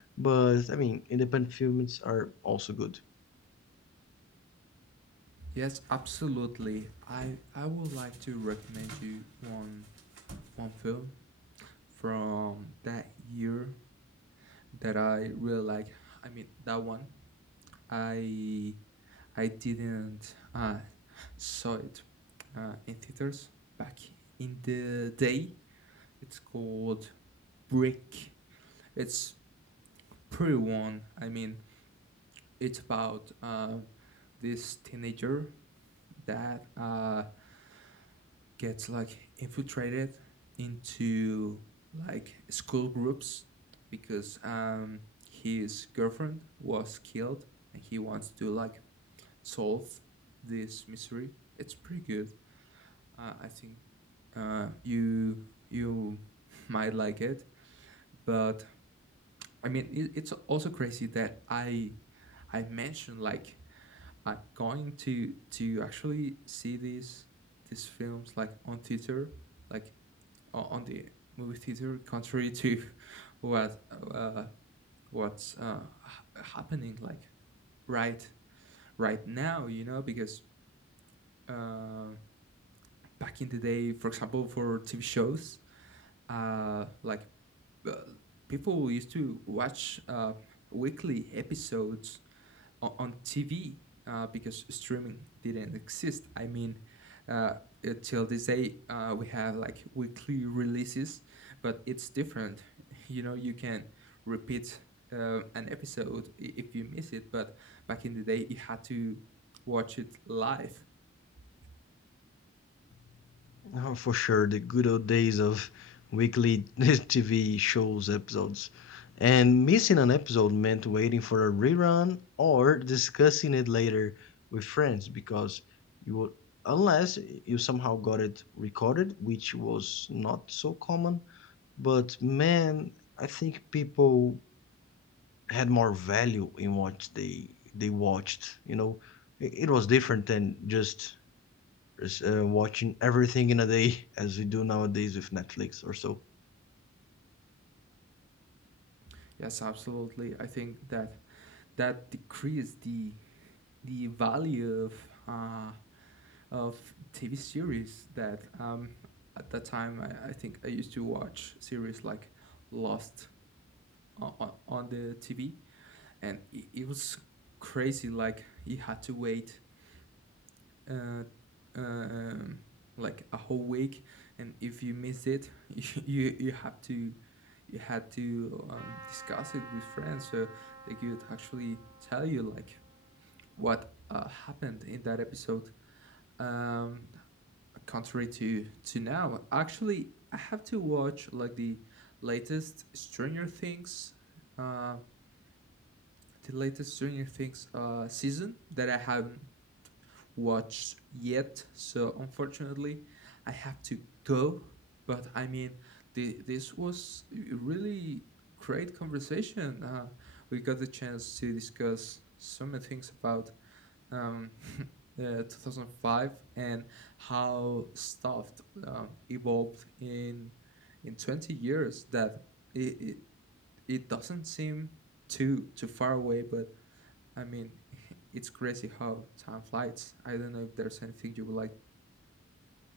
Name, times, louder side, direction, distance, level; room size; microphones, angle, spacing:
voice 1, 0.2-3.0 113.6-124.1 124.5-125.6 126.1-126.3 126.6-131.2 131.8-132.9 133.2-134.4 135.5-137.5 137.7-139.0 139.4-141.1 142.0-146.2, left 7 dB, 75° left, 0.3 m, -27 dB
voice 2, 5.6-9.9 10.6-11.1 11.6-11.7 12.0-13.7 14.4-17.1 17.9-18.7 19.1-22.0 22.5-23.5 23.8-24.1 24.4-25.5 25.9-26.1 26.3-27.1 27.7-28.3 28.6-29.3 30.3-31.6 32.6-33.9 34.4-35.5 36.3-38.0 38.6-40.1 40.6-41.6 41.9-43.4 44.1-45.0 45.3-47.4 47.7-48.7 49.2-49.8 50.4-51.3 51.8-52.3 52.7-52.9 53.2-53.8 54.3-55.4 55.7-56.2 56.5-57.4 57.6-58.7 59.6-61.9 62.3-67.2 67.7-69.3 69.7-69.8 70.5-71.0 71.4-74.5 75.1-77.2 77.9-78.3 78.6-80.4 81.5-82.2 83.2-87.2 87.8-88.2 88.5-90.3 90.7-92.2 92.4-93.7 94.1-97.6 97.8-104.8 105.1-109.2 109.7-110.8 149.1-152.0 152.3-153.1 153.4-153.5 153.8-155.8 156.2-158.9 159.4-163.3 164.2-165.5 165.8-167.2 167.6-169.6 169.9-170.0 170.9-171.3 171.7-172.6 173.0-177.1 177.7-182.8 183.6-183.8 184.1-185.6 186.0-187.2 187.9-190.0 190.3-194.1 194.6-195.0 196.4-199.5 200.1-204.0 204.2-204.7 205.1-208.2 208.6-213.4 213.7-214.9 215.2-216.3 216.6-218.4 218.8-219.7 220.0-220.5 221.0-222.3 222.7-223.2 223.9-224.9 225.3-226.7 227.4-228.1 228.5-231.7, right 3 dB, 65° right, 0.7 m, -36 dB
sound 1, 5.6-6.2 6.6-7.4 7.8-11.0, right 2 dB, 85° right, 2.0 m, -51 dB
Trumpet, 178.7-183.8, right 4 dB, 20° right, 1.8 m, -50 dB
11.5 x 4.4 x 2.6 m
head